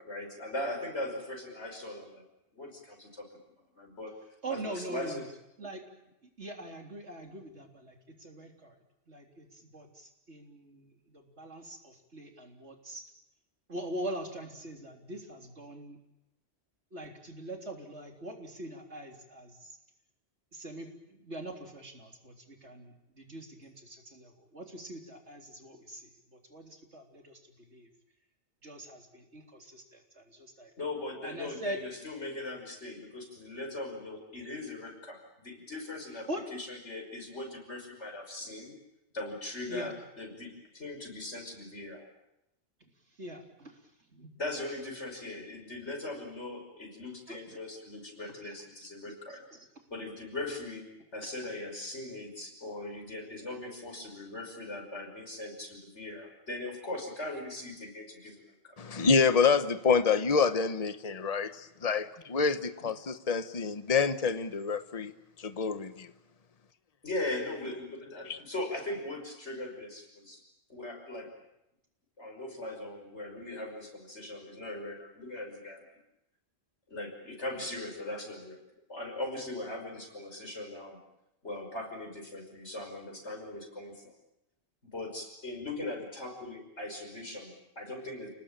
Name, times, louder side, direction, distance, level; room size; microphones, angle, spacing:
voice 1, 0.0-2.2 2.5-3.3 3.7-4.1 4.5-5.2 30.8-38.7 39.1-42.1 44.4-49.5 49.9-50.9 51.1-58.8 67.0-70.4 70.7-71.3 72.2-75.8 76.9-78.6 78.9-81.0 81.4-84.1 84.8-88.3, left 2 dB, 85° left, 6.0 m, -40 dB
voice 2, 4.4-5.2 5.6-5.8 6.4-8.8 9.1-13.0 13.7-16.0 16.9-19.8 20.5-27.9 28.6-30.7 31.2-31.8 36.3-36.4 39.7-39.9 43.2-43.8 44.1-44.3 47.3-47.6 49.5-49.7 62.8-62.9, right 1 dB, 80° right, 4.0 m, -43 dB
voice 3, 58.8-65.1 65.4-66.1 68.3-68.4, left 5 dB, 35° left, 1.1 m, -27 dB
29.5 x 19.0 x 9.0 m
omnidirectional pair, 1.1 m